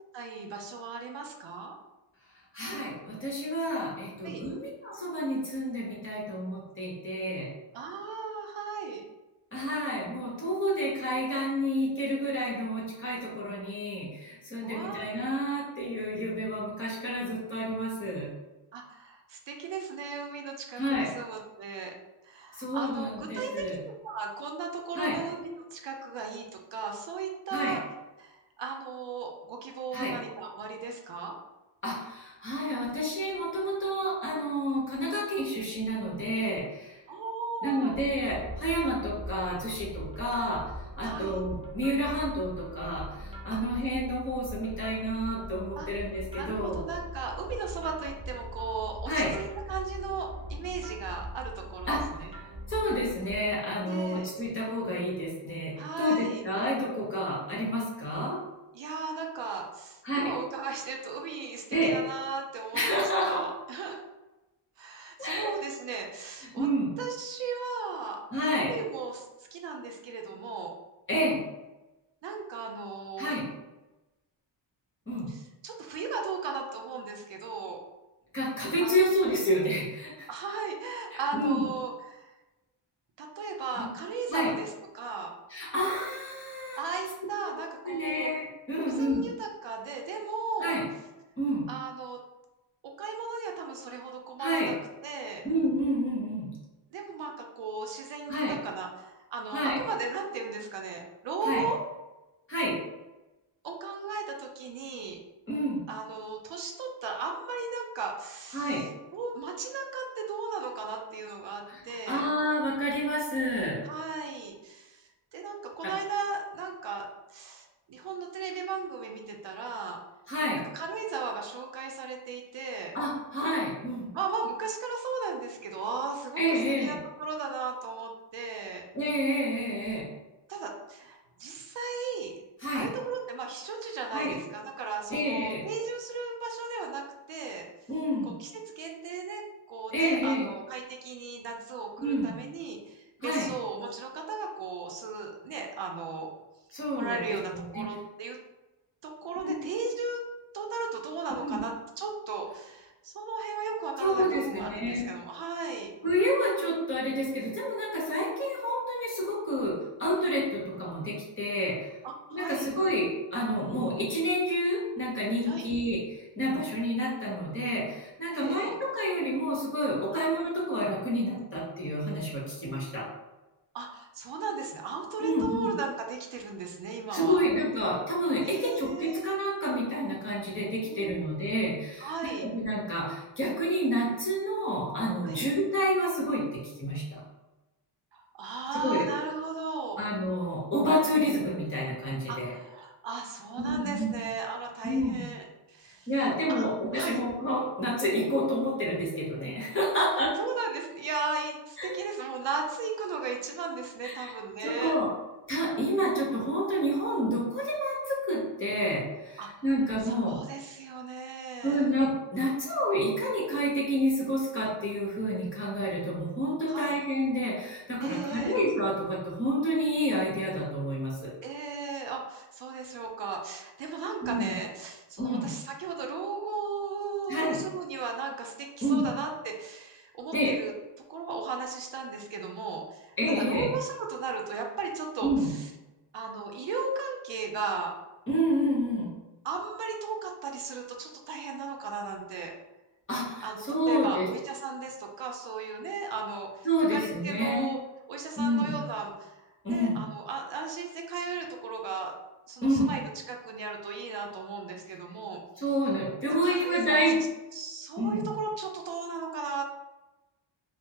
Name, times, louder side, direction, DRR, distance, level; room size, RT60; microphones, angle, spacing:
voice 1, 0.1-1.8 4.2-4.4 7.7-9.0 14.6-15.2 18.7-21.9 22.2-23.7 24.0-27.8 28.2-31.4 37.1-38.0 38.7-38.9 41.0-41.4 43.5-43.6 45.8-45.9 46.4-52.3 53.8-54.3 55.8-56.6 58.7-64.0 64.8-66.7 67.0-68.2 68.5-70.7 72.2-73.3 75.3-75.4 75.6-77.8 78.8-79.0 80.3-82.3 83.2-85.3 86.8-88.3 88.8-90.8 91.7-92.2 93.0-94.8 95.0-95.4 96.9-101.8 103.6-105.2 105.9-112.3 113.8-120.0 120.7-122.9 124.1-128.9 130.5-132.4 132.7-137.6 138.2-138.5 138.8-146.3 147.0-148.4 149.0-150.2 150.5-155.9 162.0-162.7 165.5-165.7 168.3-168.8 170.1-170.3 173.7-177.5 178.4-179.4 180.8-181.5 182.0-182.4 185.2-185.4 188.1-190.0 192.3-196.1 196.5-197.2 200.0-200.1 200.4-205.0 209.4-209.6 210.1-211.9 216.7-217.0 218.0-218.6 221.4-230.7 231.1-235.7 236.1-237.9 239.4-242.5 243.4-247.8 248.1-252.1 252.5-255.7 256.3-257.1 257.5-259.6, right 5 dB, 70° right, 2 dB, 0.6 m, -36 dB
voice 2, 2.5-7.5 9.5-18.3 20.8-21.1 22.6-23.8 24.9-25.2 27.5-27.7 29.9-30.1 31.8-37.0 37.6-40.6 41.0-46.8 49.1-49.3 51.9-52.0 52.7-58.4 60.0-60.3 61.7-62.0 62.7-63.4 65.2-65.5 66.6-66.9 68.3-68.7 71.1-71.4 73.2-73.4 75.1-75.3 78.3-80.3 81.1-81.7 83.8-83.9 84.3-84.5 85.5-86.8 87.8-89.2 90.6-90.8 91.4-91.7 94.4-94.7 95.4-96.5 98.3-98.5 99.5-99.8 101.4-101.6 102.5-102.8 105.5-105.8 108.5-108.8 111.7-113.8 120.3-120.6 122.9-124.1 126.4-127.0 128.9-130.1 132.6-132.9 134.1-134.4 135.1-135.6 137.9-138.3 139.9-140.5 142.0-142.4 143.2-143.5 146.7-147.2 147.7-147.8 149.4-149.5 151.4-151.6 154.0-155.0 156.0-161.9 162.3-173.0 175.2-175.7 177.1-182.1 182.4-187.2 188.8-189.0 190.0-192.5 193.6-194.1 194.8-195.2 196.1-200.3 201.8-202.0 204.0-204.3 204.6-205.1 205.5-210.4 211.6-221.3 224.2-224.5 225.2-225.5 227.3-227.6 228.8-229.1 230.3-230.5 233.2-233.7 235.2-235.5 238.3-239.1 243.1-244.3 246.6-247.7 248.4-248.8 249.6-250.0 252.6-252.9 255.6-257.2 258.0-258.3, equal, 25° left, -5 dB, 1.0 m, -29 dB
sound 1, 37.9-53.4, equal, 15° right, 0.4 m, -41 dB
3.4 x 2.0 x 2.9 m, 1.0 s
wide cardioid pair, 125°, 46 cm